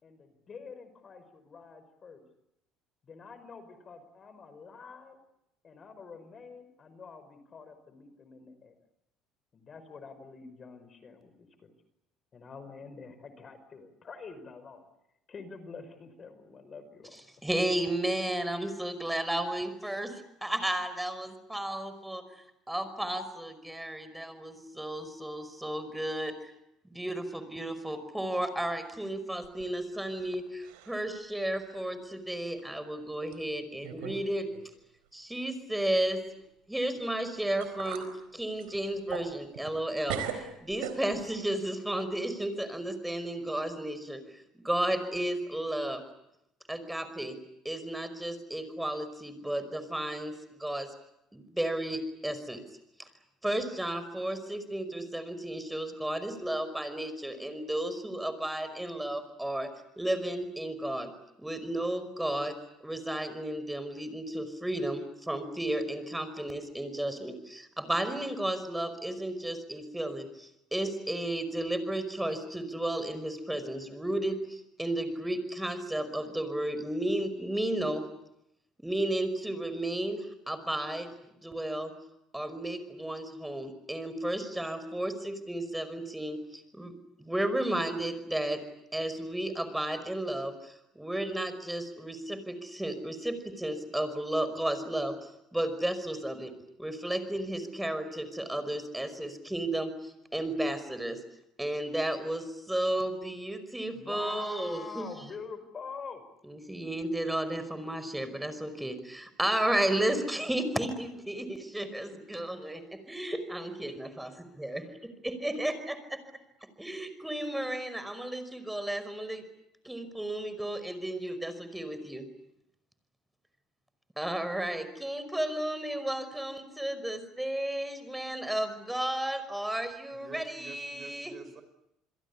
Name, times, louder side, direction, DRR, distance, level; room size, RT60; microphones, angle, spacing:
voice 1, 0.0-2.3 3.0-5.2 5.6-8.7 9.5-11.7 12.3-14.9 15.3-17.2 103.9-106.2, left 5 dB, 40° left, 11 dB, 5.3 m, -46 dB
voice 2, 17.4-26.5 26.9-34.5 35.1-36.2 36.7-38.1 38.3-44.4 44.6-46.0 46.7-47.4 47.6-50.9 51.3-52.6 53.0-53.1 53.4-59.7 60.0-61.1 61.4-62.5 62.8-78.0 78.8-81.1 81.4-81.9 82.3-86.9 87.2-88.6 88.9-96.5 96.8-101.2 101.6-105.1 106.4-114.3 114.6-116.0 116.8-119.4 119.8-122.3 124.2-131.3, right 1 dB, 5° right, 11 dB, 5.3 m, -33 dB
sound 1, 29.4-30.3 30.6-31.1 31.5-31.6 32.5-32.6 33.3-33.4 33.8-34.2 34.5-34.6 37.2-37.3 37.6-38.1 38.6-39.8 40.1-41.4, right 9 dB, 90° right, 4.4 m, -39 dB
voice 3, 130.1-131.6, right 5 dB, 40° right, 9 dB, 5.7 m, -49 dB
28.5 x 22.0 x 8.5 m, 0.81 s
supercardioid pair, 90°, 0 cm